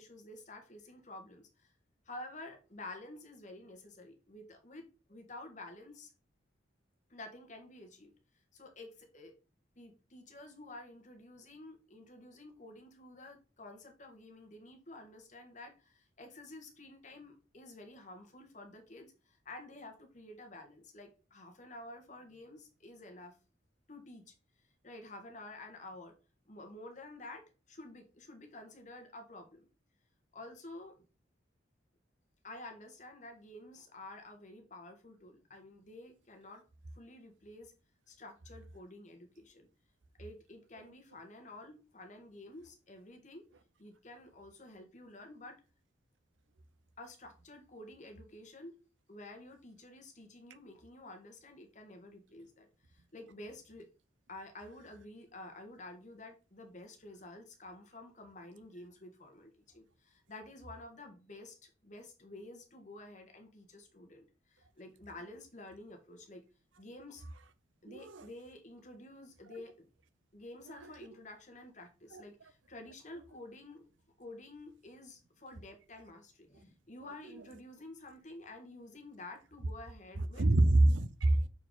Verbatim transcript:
issues, they start facing problems. However, balance is very necessary. With with without balance, nothing can be achieved. So ex- eh, pe- teachers who are introducing introducing coding through the concept of gaming, they need to understand that excessive screen time is very harmful for the kids, and they have to create a balance. Like half an hour for games is enough to teach, right? Half an hour, an hour. Mo- more than that should be should be considered a problem. Also, I understand that games are a very powerful tool. I mean, they cannot fully replace structured coding education. It, it can be fun and all, fun and games, everything. It can also help you learn, but a structured coding education where your teacher is teaching you, making you understand, it can never replace that. Like best, re- I, I would agree, uh, I would argue that the best results come from combining games with formal teaching. That is one of the best best ways to go ahead and teach a student. Like balanced learning approach. Like games, they they introduce they games are for introduction and practice. Like traditional coding coding is for depth and mastery. You are introducing something and using that to go ahead with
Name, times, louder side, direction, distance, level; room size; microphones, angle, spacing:
voice 1, 0.0-1.7 2.0-6.1 7.1-8.1 8.5-9.3 9.8-23.4 23.9-24.3 24.8-26.1 26.5-29.7 30.3-31.0 32.4-36.6 36.9-37.7 38.1-39.7 40.2-43.4 43.8-45.6 47.0-48.8 49.1-53.9 54.3-66.4 66.8-67.2 67.8-69.9 70.3-73.8 74.2-80.5, left 2 dB, 40° left, 1.5 m, -50 dB
voice 2, 67.9-68.2 72.1-72.2 77.3-77.4 80.2-81.5, right 2 dB, 90° right, 0.7 m, -26 dB
6.6 x 4.5 x 4.0 m
head